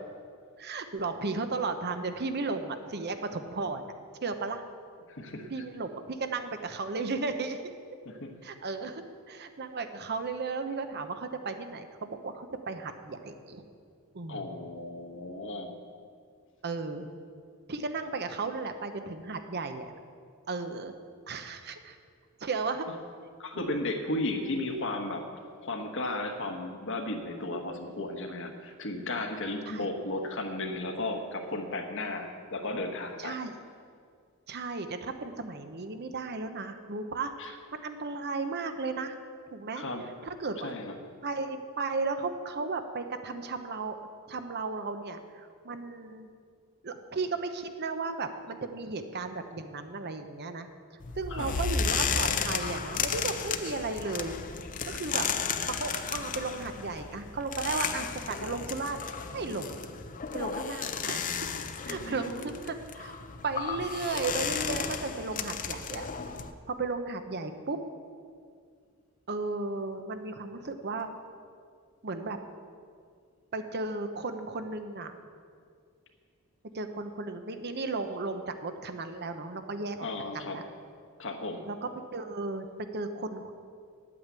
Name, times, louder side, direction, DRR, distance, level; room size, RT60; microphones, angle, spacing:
voice 1, 0.6-3.8 4.2-4.7 5.5-7.6 8.4-13.7 14.1-14.5 16.6-17.1 17.7-19.9 20.5-20.9 21.3-22.0 22.4-22.9 23.5-23.6 29.7-29.9 33.2-33.6 34.5-39.2 39.5-39.8 40.2-40.7 41.2-44.0 44.3-46.3 46.8-54.3 54.8-55.2 55.6-59.0 59.3-59.8 60.3-61.2 61.9-66.0 66.7-67.8 69.3-71.1 72.0-72.4 73.5-75.1 76.7-80.1 80.3-80.6 81.7-82.7 82.9-83.5, right 3 dB, 50° right, 8 dB, 0.9 m, -35 dB
voice 2, 5.1-5.5 8.0-8.3 14.3-15.7 23.4-33.4 37.4-37.5 39.8-40.0 40.6-41.0 51.3-51.6 61.8-62.5 80.0-80.6 81.2-81.6, left 2 dB, 60° left, 4 dB, 1.3 m, -35 dB
sound 1, 51.0-66.5, left 6 dB, 35° left, 0.6 m, -33 dB
9.9 x 8.7 x 8.2 m, 2.2 s
head